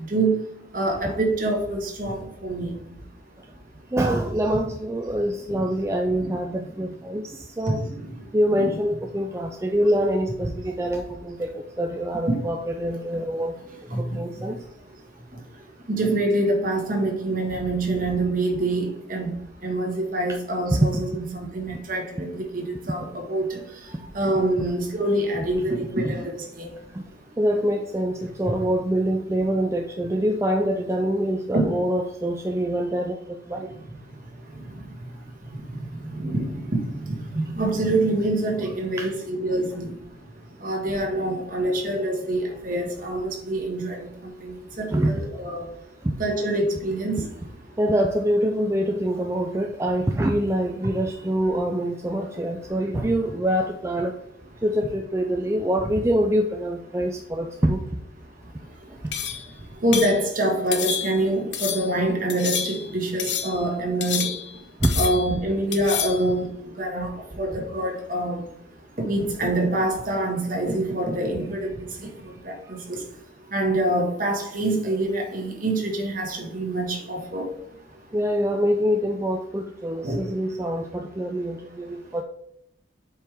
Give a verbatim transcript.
do uh, a bit of a strong for me. Yeah, lemon soup is lovely. I had a few times. So, you mentioned cooking class. Did you learn any specific Italian cooking techniques that you have incorporated into your own cooking sense? Definitely the pasta making when I mentioned and the way they um, emulsifies uh, sauces and something I try to replicate. It's all about um, slowly adding the liquid and the whiskey. So that makes sense. It's all about building flavor and texture. Did you find that Italian meals were more of social event than a quick bite? Absolutely, meals are taken very seriously. Uh, they are long, uh, leisurely affairs, uh, must be enjoyed with company. It's a real uh, cultural experience. Yeah, that's a beautiful way to think about it. I feel like we rush through our meals so much here. So, if you were to plan a future trip to Italy, what region would you prioritize for its food? Oh, that's tough. Uh, the scanning for the wine and the rustic dishes, uh, Emil, uh, Emilia uh, Garra for the broad uh, meats and the pasta and slicing for the incredible seafood practices. And uh, pastries, uh, you know, e- each region has to be much of a Yeah, you are making it impossible to choose. Sicily sounds particularly intriguing for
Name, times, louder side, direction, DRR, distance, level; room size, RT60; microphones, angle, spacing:
voice 1, 0.7-2.7 5.5-5.6 6.2-6.4 7.6-7.7 8.5-8.8 12.3-12.4 13.9-14.0 15.9-19.3 19.6-23.6 24.1-26.7 31.5-31.6 36.1-39.9 40.6-44.0 44.2-45.6 46.2-47.3 52.9-53.0 59.8-64.3 65.0-66.5 66.8-68.4 69.0-71.7 72.4-72.5 72.9-73.0 73.5-77.5 80.0-80.2, right 1 dB, 45° right, 1 dB, 1.5 m, -25 dB
voice 2, 3.9-7.8 8.3-13.6 14.0-14.6 20.3-20.4 20.7-21.0 23.9-24.1 24.6-24.7 25.3-25.7 26.9-27.0 27.4-33.7 39.0-39.1 44.9-45.1 46.0-46.1 47.8-54.2 54.6-57.8 59.0-59.1 64.8-65.0 78.1-82.2, equal, 15° right, 3 dB, 0.4 m, -25 dB
sound 1, 59.1-59.5 59.9-60.2 60.7-61.2 61.5-61.9 62.3-62.9 63.2-63.6 64.0-64.6 64.8-65.4 65.7-66.3, left 9 dB, 65° left, 0.7 m, -29 dB
7.3 x 4.8 x 3.5 m, 0.75 s
head